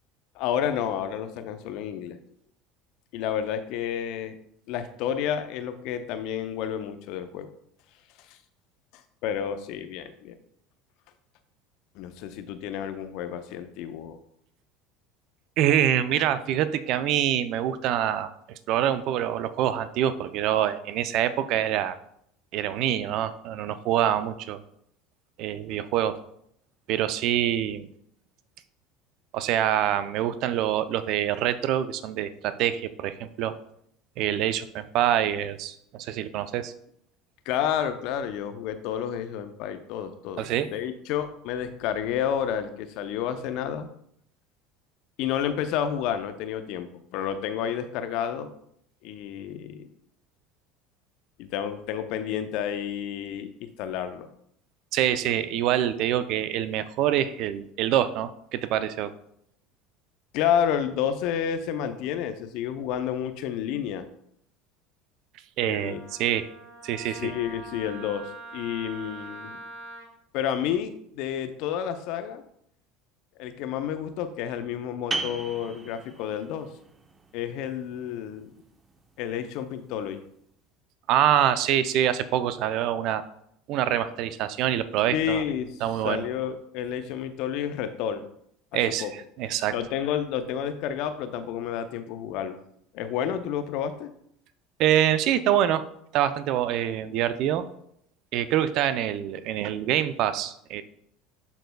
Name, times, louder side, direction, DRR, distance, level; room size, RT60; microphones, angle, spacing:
voice 1, 0.4-2.2 3.1-4.4 4.7-7.5 8.3-8.4 8.9-10.4 12.0-14.2 37.5-43.9 45.2-46.9 47.1-48.5 49.0-49.9 51.4-54.3 60.3-64.0 65.6-66.0 67.1-69.6 70.3-72.4 73.4-76.7 77.3-78.5 79.2-80.2 85.1-88.2 89.0-89.1 89.7-92.6 92.9-94.1, left 9 dB, 60° left, 9 dB, 0.6 m, -30 dB
voice 2, 15.6-22.0 22.5-24.6 25.4-26.1 26.9-27.9 29.3-33.5 34.2-36.7 40.4-40.7 54.9-59.1 65.6-66.5 66.8-67.3 81.1-83.2 83.7-85.4 85.8-86.2 88.7-89.1 89.4-89.7 94.8-95.8 96.1-97.6 98.3-100.8, right 11 dB, 60° right, 13 dB, 0.5 m, -25 dB
Wind instrument woodwind instrument, 65.8-70.1, right 2 dB, 80° right, 1.4 m, -43 dB
sound 1, 75.1-80.5, right 3 dB, 25° right, 0.8 m, -39 dB
11.0 x 4.0 x 2.3 m, 0.71 s
hypercardioid pair, 75°, 0 cm